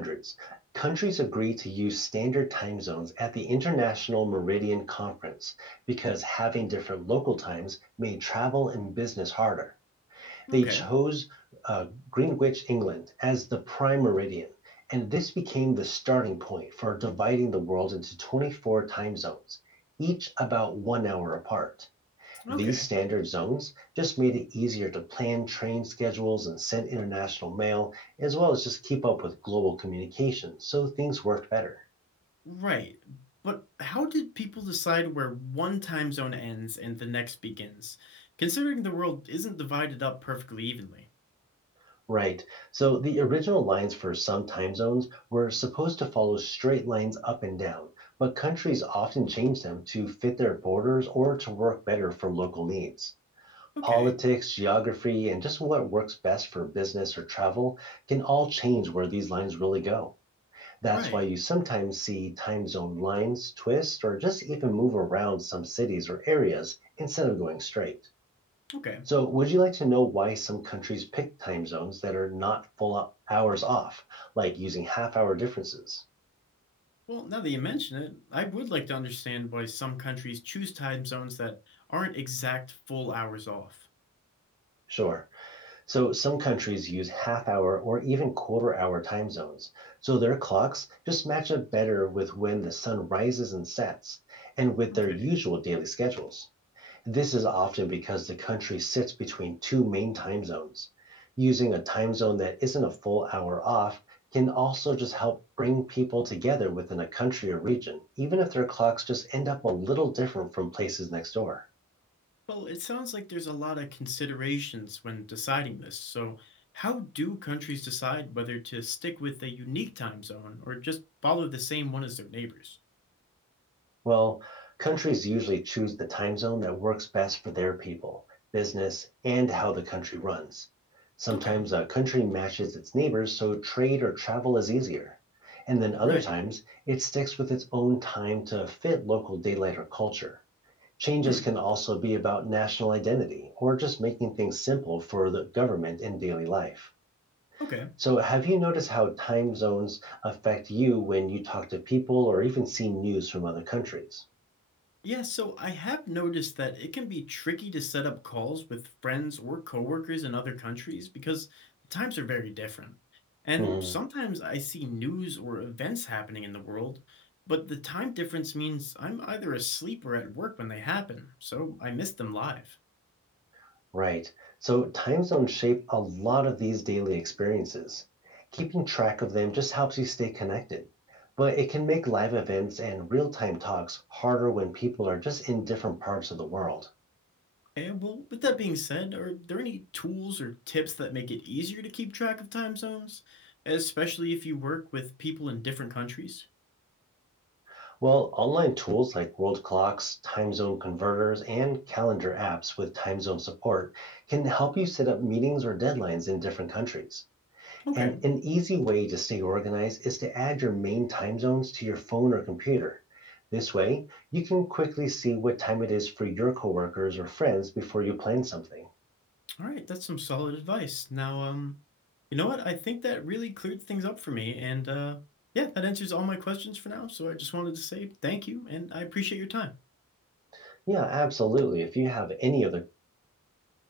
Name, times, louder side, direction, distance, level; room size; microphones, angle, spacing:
voice 1, 0.0-9.7 10.1-19.6 20.0-21.7 22.2-23.7 24.0-31.8 42.1-53.1 53.5-60.1 60.5-68.0 69.1-76.0 84.9-96.5 96.8-104.0 104.3-111.7 124.0-128.2 128.5-130.6 131.2-135.1 135.4-140.4 141.0-146.9 148.0-154.2 163.6-163.9 173.9-178.0 178.3-180.8 181.4-186.8 197.7-207.2 207.6-218.9 230.5-232.9, right 2 dB, 20° right, 0.6 m, -28 dB
voice 2, 10.5-10.9 22.4-22.9 32.5-41.0 53.8-54.1 60.9-61.2 68.7-69.1 77.1-83.8 94.9-95.2 112.5-122.8 131.3-131.6 135.9-136.2 141.2-141.4 147.6-148.0 155.0-162.9 163.4-172.8 187.8-196.4 207.8-208.2 219.6-221.7 222.3-225.2 225.5-229.8, left 3 dB, 50° left, 0.6 m, -33 dB
3.2 x 2.3 x 2.5 m
head